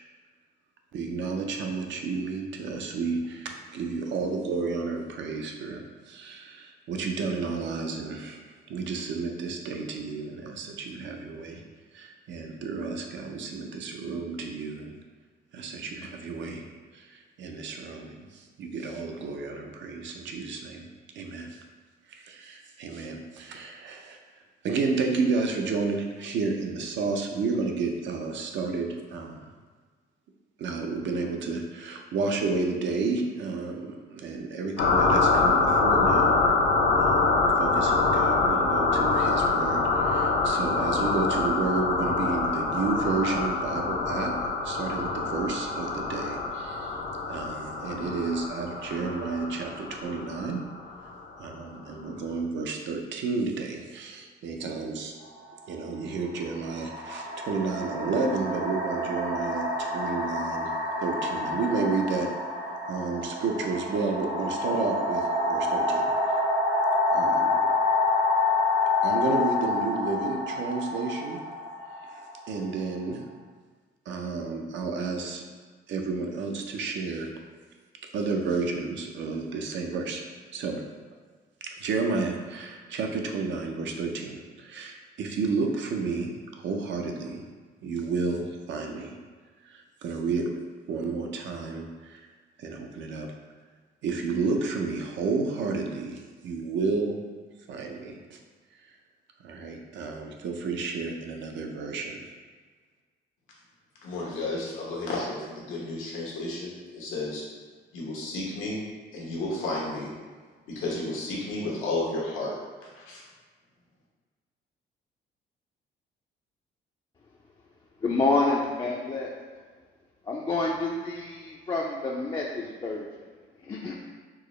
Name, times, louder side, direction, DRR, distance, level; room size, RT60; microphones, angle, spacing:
voice 1, 0.9-11.6 11.9-15.0 15.5-16.6 16.9-21.6 22.1-24.2 24.6-29.5 30.6-36.4 37.0-37.3 37.6-47.0 47.3-50.6 51.4-55.1 55.7-60.7 61.0-62.3 62.9-66.4 67.1-67.6 69.0-71.4 72.0-73.3 74.1-75.5 75.9-77.3 78.1-80.2 80.5-80.8 81.6-87.4 87.8-89.2 89.6-90.5 90.9-92.3 92.6-93.3 94.0-97.2 97.7-98.4 98.7-99.0 99.4-102.4, right 4 dB, 70° right, 3 dB, 0.5 m, -31 dB
sound 1, 34.8-51.0, left 3 dB, 75° left, 0.5 m, -25 dB
sound 2, 55.2-55.4 56.3-73.0, left 2 dB, 90° right, 0.9 m, -28 dB
voice 2, 104.0-107.4 107.9-108.8 109.1-110.1 110.7-112.5 112.8-113.2, left 2 dB, 90° left, -4 dB, 1.0 m, -32 dB
voice 3, 118.0-119.3 120.3-123.1 123.6-124.0, left 3 dB, 25° left, -3 dB, 0.4 m, -28 dB
4.5 x 2.0 x 3.1 m, 1.5 s
cardioid pair, 90°, 20 cm